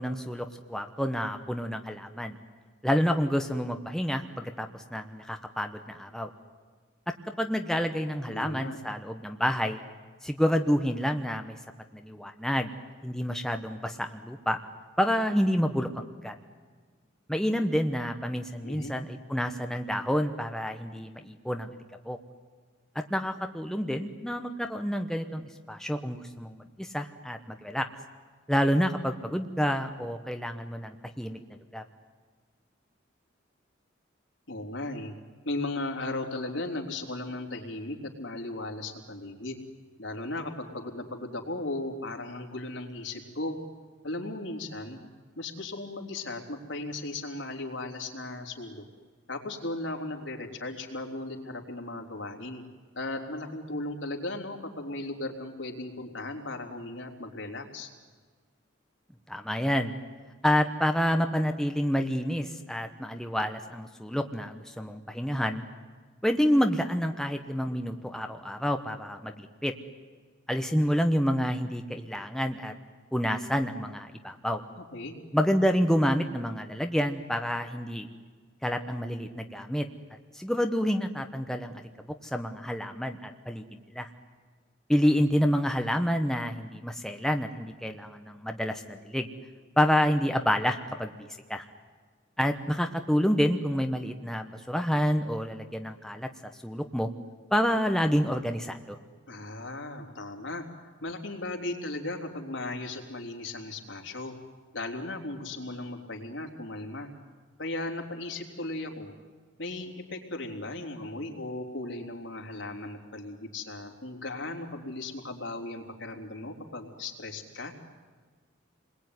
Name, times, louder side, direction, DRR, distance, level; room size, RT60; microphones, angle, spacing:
voice 1, 0.0-2.4 2.8-6.3 7.4-9.8 10.2-11.6 11.9-12.7 13.0-14.6 15.0-16.3 17.3-21.7 22.0-22.2 22.9-27.9 28.5-31.4 31.7-31.8 59.3-59.9 60.4-65.6 66.2-69.7 70.5-72.7 73.1-74.6 75.3-78.1 78.6-79.9 80.3-83.6 83.9-84.1 84.9-89.3 89.8-91.6 92.4-96.3 96.6-97.1 97.5-99.0, equal, ahead, 5 dB, 1.1 m, -28 dB
voice 2, 8.3-8.8 18.6-18.9 34.5-35.1 35.5-39.6 40.0-43.6 44.0-45.0 45.4-48.9 49.3-52.6 52.9-57.9 74.9-75.2 99.3-100.6 101.0-104.3 104.7-107.1 107.6-109.1 109.6-117.7, left 2 dB, 70° left, 2 dB, 3.7 m, -36 dB
29.0 x 21.5 x 9.7 m, 1.5 s
head